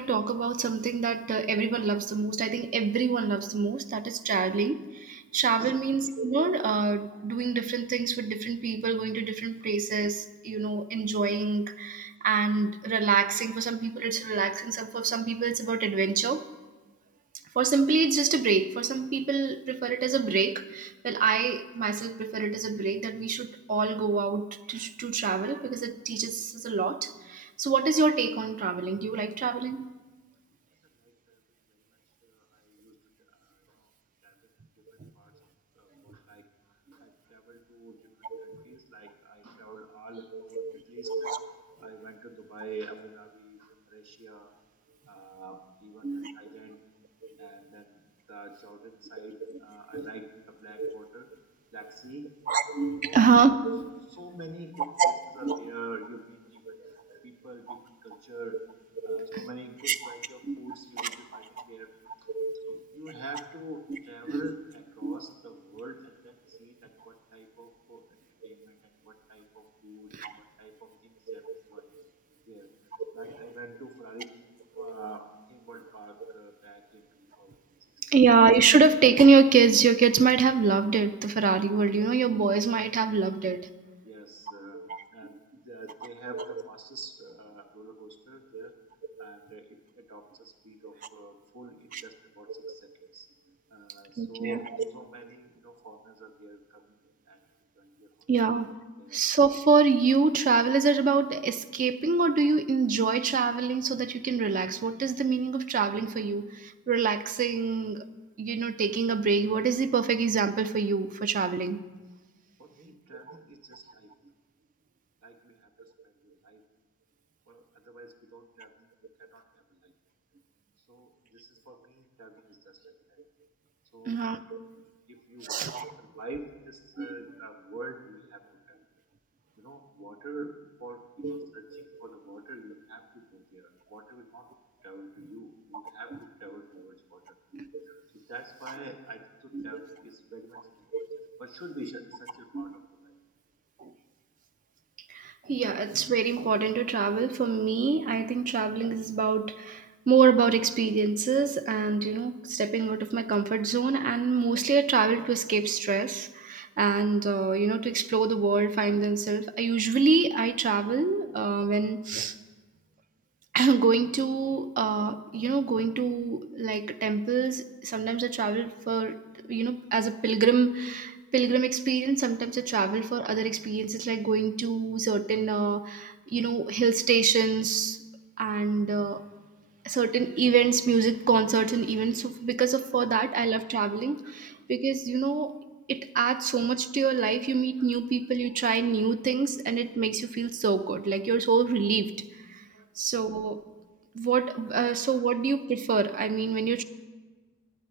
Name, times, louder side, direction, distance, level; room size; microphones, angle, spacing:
voice 1, 0.0-16.4 17.6-29.9 38.3-38.6 40.3-40.8 41.1-41.4 46.0-46.3 47.4-47.5 49.9-50.1 50.8-50.9 52.5-54.0 55.0-55.1 55.4-55.6 56.7-56.9 57.7-57.8 59.0-59.5 59.8-60.1 60.5-60.6 61.0-61.1 62.3-62.8 64.3-64.5 65.0-65.2 70.1-70.3 71.5-71.6 73.2-73.3 74.8-74.9 78.0-83.6 84.7-85.0 86.3-86.4 88.5-88.7 89.2-89.3 91.9-92.0 92.6-92.7 94.2-94.6 98.3-98.7 99.1-108.0 108.4-111.8 113.3-113.4 124.1-124.6 125.4-125.9 127.0-127.1 131.2-131.5 131.7-131.8 137.5-137.7 139.5-139.7 140.9-141.3 142.5-142.8 143.8-143.9 145.1-162.3 163.5-169.2 169.5-178.0 178.4-179.2 179.8-185.6 185.9-192.1 192.5-192.6 193.0-193.6 194.1-196.8, right 5 dB, 40° right, 0.4 m, -26 dB
voice 2, 5.5-5.8 31.0-31.4 31.7-31.8 32.2-32.9 33.3-33.9 34.2-34.3 35.1-35.3 35.7-36.4 36.9-41.3 41.8-44.5 45.1-46.8 47.4-48.0 48.3-51.3 51.7-52.3 53.0-53.2 54.1-58.5 59.0-61.9 62.7-68.2 68.4-71.9 72.5-72.7 73.1-78.2 84.0-84.8 85.1-88.7 89.2-93.3 93.7-94.6 94.9-96.9 97.3-97.4 97.8-98.5 99.0-99.2 112.6-114.1 115.2-116.6 117.5-119.4 119.7-119.9 120.9-123.2 123.9-124.2 125.1-125.7 126.0-128.8 129.6-130.5 130.8-134.5 134.8-137.3 138.3-140.6 141.4-143.1 183.0-183.2 184.2-184.4 187.8-187.9 192.7-192.9 194.6-194.7 195.2-195.3, right 3 dB, 80° right, 1.1 m, -46 dB
10.5 x 9.1 x 4.4 m
head